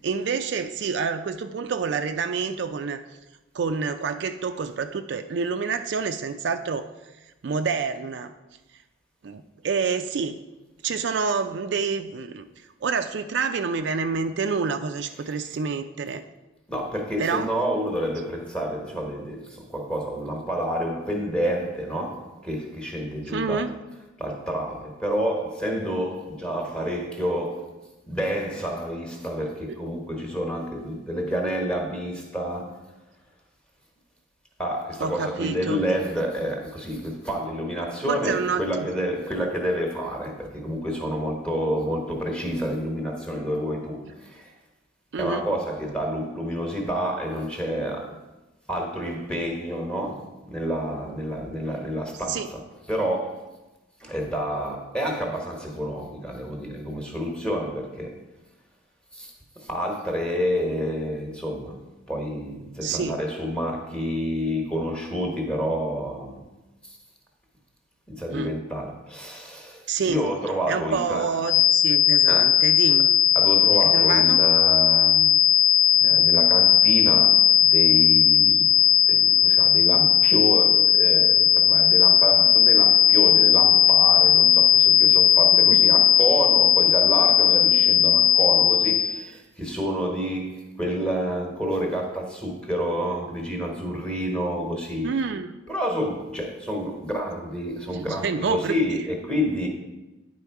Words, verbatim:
E invece sì, a questo punto con l'arredamento, con, con qualche tocco, soprattutto l'illuminazione è senz'altro moderna. E sì, ci sono dei... Ora sui travi non mi viene in mente nulla cosa ci potresti mettere, No, perché se però... no uno dovrebbe pensare, diciamo, di, di- su qualcosa, un lampadario, un pendente, no? Che, che scende giù da- Mhm. dal trave, però essendo già parecchio densa la vista, perché comunque ci sono anche delle pianelle a vista, ah, questa Ho cosa qui del capito. L E D è così, fa Forse è l'illuminazione, un quella che ottimo... deve, quella che deve fare, perché comunque sono molto, molto precisa l'illuminazione dove vuoi tu. È una Mhm. cosa che dà lu- luminosità e non c'è altro impegno, no? nella, nella- nella- nella stanza, Sì, però è, da- è anche abbastanza economica, devo dire, come soluzione, perché altre, eh, insomma, poi senza andare sì. su marchi conosciuti, però inizia a Mm. diventare. Io ho Sì, è trovato un in, po' sì, eh, pesante. Dimmi, avevo hai trovato in, trovato? eh, nella cantina dei, dei- come si chiama, dei lampioni, eh, insomma, dei lampari, ma sono dei lampioni, delle lampare, non so, che, so- che sono fatte così a cono, poi si allargano e riscendono a cono, così, che sono di quel colore carta zucchero, grigino azzurrino, così. Mm, Però sono, cioè, son grandi, sono grandi così, enormi. e quindi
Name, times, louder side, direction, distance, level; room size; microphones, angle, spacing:
voice 1, 0.0-3.0 3.5-6.9 7.4-8.3 9.2-10.4 10.8-16.2 17.2-17.5 23.3-23.7 35.0-35.8 38.1-38.9 44.0-44.1 45.1-45.4 52.3-52.5 62.8-63.2 68.3-68.5 69.9-70.2 70.7-73.1 73.8-74.4 78.6-78.7 85.7-85.8 86.9-87.0 95.0-95.5 97.9-98.8, right 5 dB, 60° right, 0.4 m, -28 dB
voice 2, 15.1-15.4 16.7-27.7 28.1-32.8 34.6-44.5 45.2-48.2 48.7-53.5 54.0-58.2 59.1-61.8 62.1-66.4 66.8-67.0 68.1-71.4 72.3-72.7 73.3-75.4 75.9-78.7 79.1-95.2 95.7-99.7, equal, 5° left, 1.1 m, -29 dB
sound 1, 71.4-89.2, left 9 dB, 80° left, 0.8 m, -17 dB
9.8 x 4.4 x 4.6 m
head